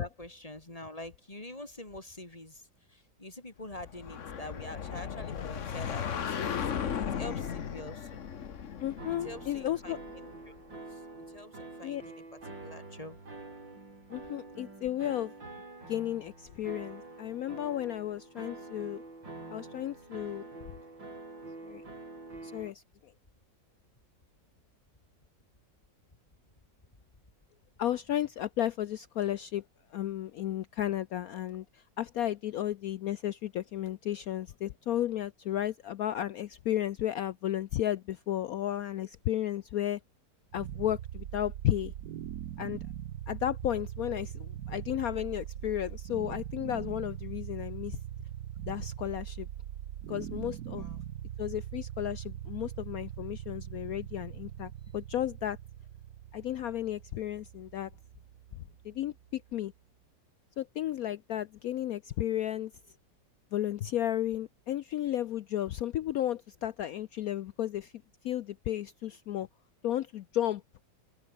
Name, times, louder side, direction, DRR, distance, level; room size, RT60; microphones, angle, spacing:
voice 1, 0.0-8.2 9.2-10.5 10.9-11.0 11.3-13.2 50.8-51.1, left 1 dB, 20° left, 2.4 m, -46 dB
sound 1, 3.9-10.5, left 7 dB, 45° left, 1.3 m, -36 dB
voice 2, 8.8-10.0 11.8-12.0 14.1-15.3 15.9-19.0 19.5-20.7 21.6-21.8 22.4-23.1 27.8-29.6 29.9-40.0 40.5-41.9 42.6-42.8 43.3-48.0 48.7-49.5 50.1-50.9 51.4-55.6 56.3-57.9 58.8-59.7 60.6-62.7 63.5-67.9 68.2-69.5 69.8-70.6, left 12 dB, 70° left, 0.9 m, -33 dB
sound 2, 9.0-22.7, right 2 dB, 80° right, 7.0 m, -46 dB
sound 3, 40.5-59.6, right 11 dB, 60° right, 1.3 m, -42 dB
open air
omnidirectional pair, 2.0 m